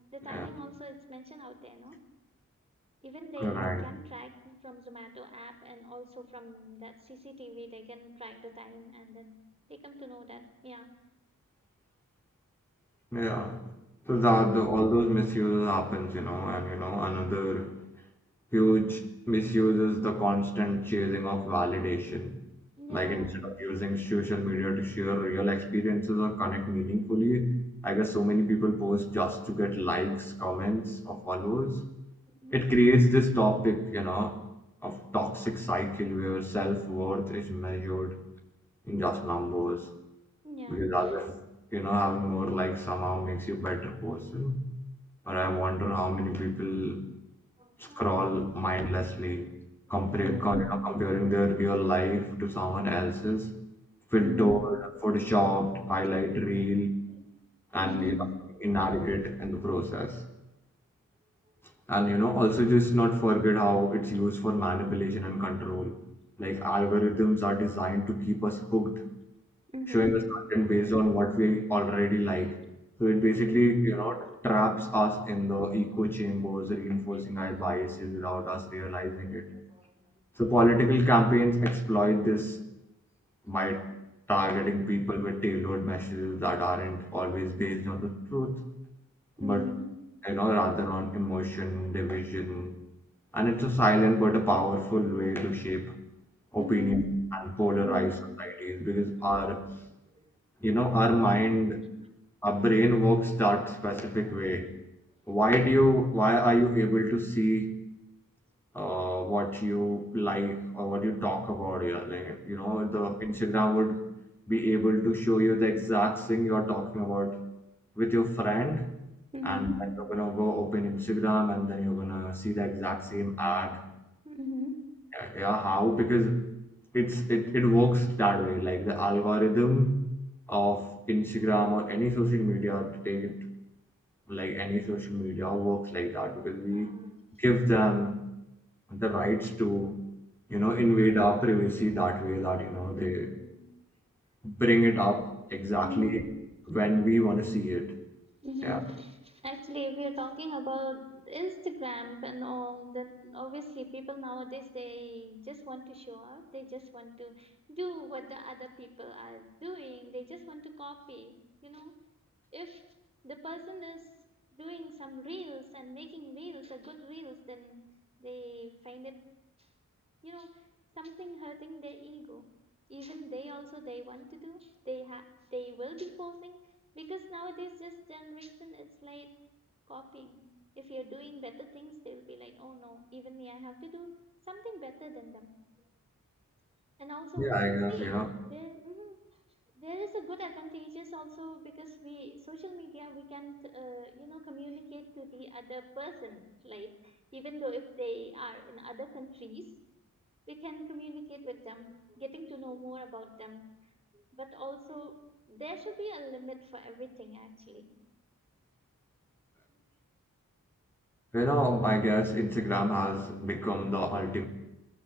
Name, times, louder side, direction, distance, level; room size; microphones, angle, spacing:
voice 1, 0.1-2.0 3.0-9.4 9.7-10.9 22.8-23.4 32.4-32.6 40.4-41.2 47.6-48.2 49.8-49.9 50.2-50.5 54.2-54.6 57.1-57.2 57.7-58.3 58.6-58.8 69.7-70.2 70.6-70.8 72.3-72.6 73.5-73.8 77.1-77.6 79.7-80.2 89.4-89.9 96.6-97.0 97.8-98.2 99.2-99.3 100.1-100.3 104.1-104.5 119.3-119.7 124.2-124.9 136.7-137.2 142.6-142.9 143.4-143.7 144.8-145.1 145.8-146.6 148.4-161.3 161.6-161.9 162.5-162.8 163.2-164.0 164.5-167.8 168.2-169.2 170.2-170.6 171.0-172.4 172.9-176.6 176.9-179.3 179.9-180.4 180.8-184.1 184.5-185.5 187.0-187.5 187.9-188.1 188.4-189.2 189.7-199.6 200.5-203.6 204.3-205.1 205.5-207.9, equal, 15° right, 5.1 m, -42 dB
voice 2, 3.4-3.8 13.1-13.6 14.1-17.8 18.5-22.4 22.9-27.6 27.8-31.8 32.5-34.4 34.8-38.2 38.9-39.9 40.7-41.4 41.7-44.6 45.3-47.0 47.8-49.5 49.9-53.5 54.1-54.7 55.0-56.9 57.7-58.2 58.6-60.2 61.9-66.0 66.4-69.0 69.9-70.2 70.5-72.6 73.0-74.1 74.4-79.5 80.4-82.6 83.5-83.8 84.3-88.6 89.4-89.6 90.2-92.8 93.3-95.9 96.5-97.0 97.3-98.1 98.4-99.7 100.6-101.8 102.4-104.7 105.3-107.7 108.7-114.0 114.5-117.4 118.0-118.9 119.5-123.8 125.1-126.4 126.9-130.0 130.5-133.4 134.3-136.9 137.4-138.2 138.9-140.0 140.5-143.3 144.4-146.2 146.7-147.9 148.6-148.8 187.4-188.3 211.3-214.4, equal, 5° left, 3.7 m, -27 dB
27.5 x 19.5 x 8.6 m
wide cardioid pair, 50°, 33 cm